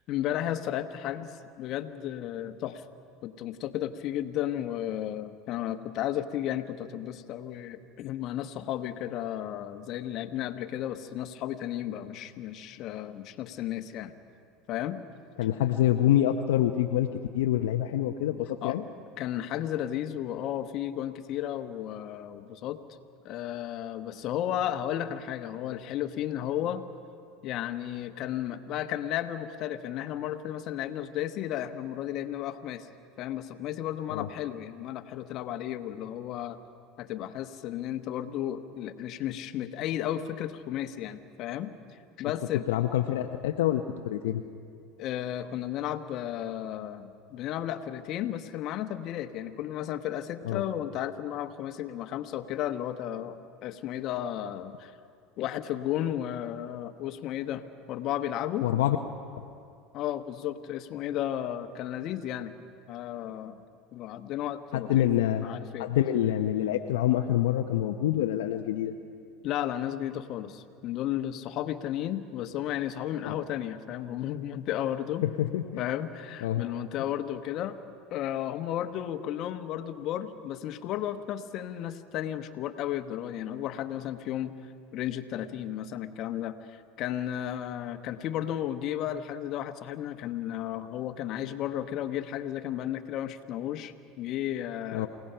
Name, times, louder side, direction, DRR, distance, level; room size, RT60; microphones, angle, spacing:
voice 1, 0.1-2.8 3.2-14.1 14.7-15.0 18.6-18.8 19.2-22.8 23.2-26.8 27.4-32.9 33.2-36.6 37.0-41.7 42.2-42.7 45.0-53.4 53.6-54.9 55.4-58.7 59.9-62.5 62.9-63.6 63.9-65.1 65.4-65.9 69.4-75.3 75.8-77.8 78.1-84.5 84.9-95.1, left 11 dB, 55° left, 8 dB, 1.1 m, -33 dB
voice 2, 15.4-17.1 17.3-18.8 34.1-34.3 42.7-44.4 50.4-50.6 58.6-59.0 64.7-65.5 65.8-68.9 73.2-73.3 75.4-75.8 76.4-76.6 94.9-95.1, left 12 dB, 80° left, 4 dB, 0.7 m, -26 dB
28.5 x 16.5 x 5.7 m, 2.4 s
hypercardioid pair, 90°, 0 cm